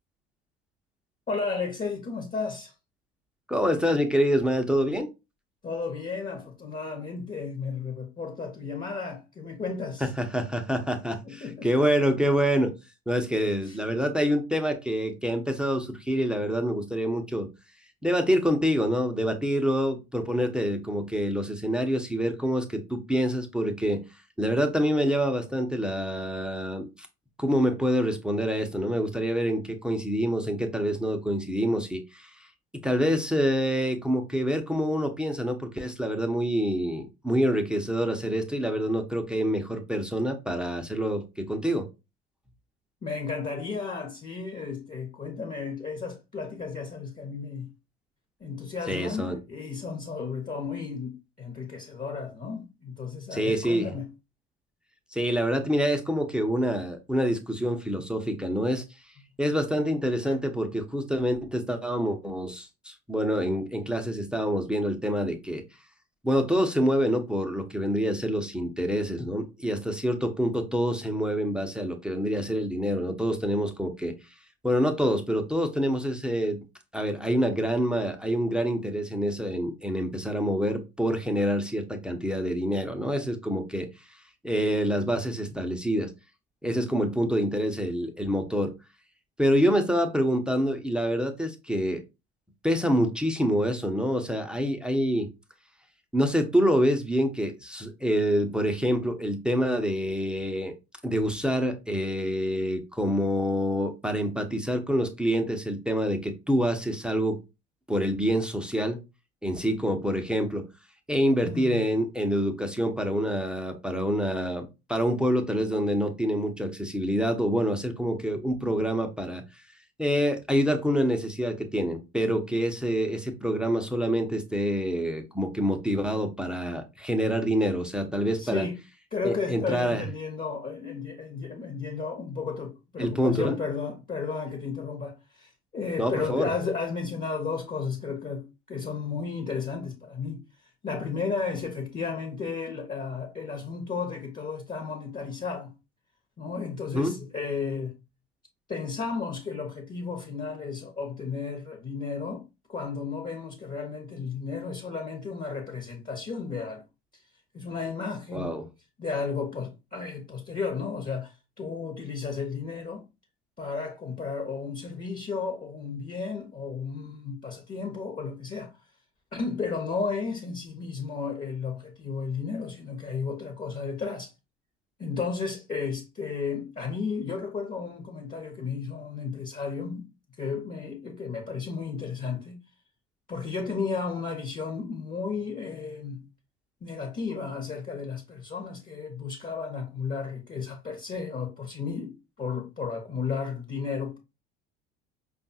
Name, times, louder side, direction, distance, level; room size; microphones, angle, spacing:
voice 1, 1.3-2.7 5.6-10.1 11.2-11.7 13.7-13.8 43.0-47.7 48.4-54.1 60.3-60.4 111.4-111.8 128.4-128.8 129.1-140.4 140.8-145.7 146.4-147.9 148.7-152.4 152.7-156.8 157.1-157.2 157.5-158.5 159.0-163.0 163.6-168.7 169.3-174.3 175.0-180.0 180.4-182.6 183.3-186.2 186.8-194.2, left 5 dB, 25° left, 1.0 m, -33 dB
voice 2, 3.5-5.1 10.0-12.7 13.1-17.5 18.0-24.0 24.4-27.1 27.4-32.3 32.8-41.9 48.9-49.4 53.3-53.9 55.1-58.8 59.4-65.6 66.2-74.1 74.6-76.6 76.9-83.9 84.4-86.1 86.6-88.7 89.4-92.0 92.6-95.3 96.1-100.7 101.0-107.4 107.9-109.0 109.4-110.7 111.1-119.4 120.0-128.7 129.2-130.0 133.0-133.6 136.0-136.5 146.9-147.1 158.3-158.7, equal, 5° right, 0.7 m, -26 dB
5.1 x 2.4 x 2.7 m
figure-of-eight pair, 60°, 33 cm